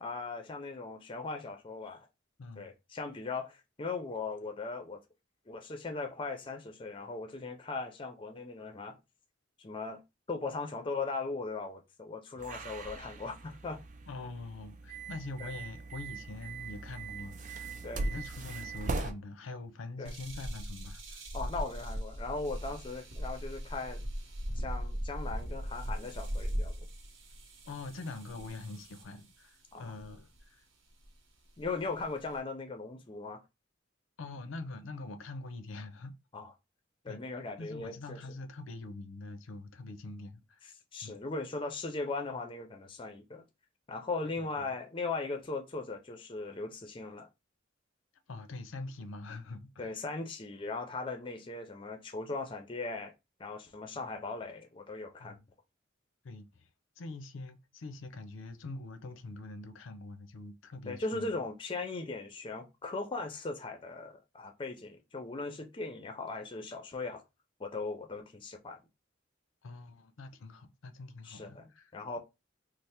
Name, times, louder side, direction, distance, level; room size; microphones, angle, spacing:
voice 1, 0.0-2.1 2.6-5.0 5.5-9.0 9.6-10.0 10.3-13.8 15.4-15.5 17.8-18.0 20.0-20.1 21.3-24.0 24.6-26.9 29.7-29.9 31.6-33.4 36.3-36.5 37.0-38.2 40.9-43.4 43.9-47.3 49.8-53.1 53.4-55.4 60.9-67.2 67.6-68.8 71.2-72.2, left 3 dB, 25° left, 0.4 m, -38 dB
sound 1, 12.4-19.1, right 3 dB, 40° right, 0.4 m, -40 dB
voice 2, 14.1-21.2 27.7-30.6 34.2-36.2 37.1-37.2 37.6-40.7 41.0-41.2 44.4-44.7 48.3-49.9 53.9-54.0 55.2-55.5 56.2-56.7 57.0-61.3 69.6-71.9, left 2 dB, 80° left, 0.5 m, -44 dB
sound 2, 20.1-29.2 30.0-30.4 31.0-31.1 31.6-32.4, equal, 80° right, 0.9 m, -39 dB
3.2 x 2.0 x 4.2 m
head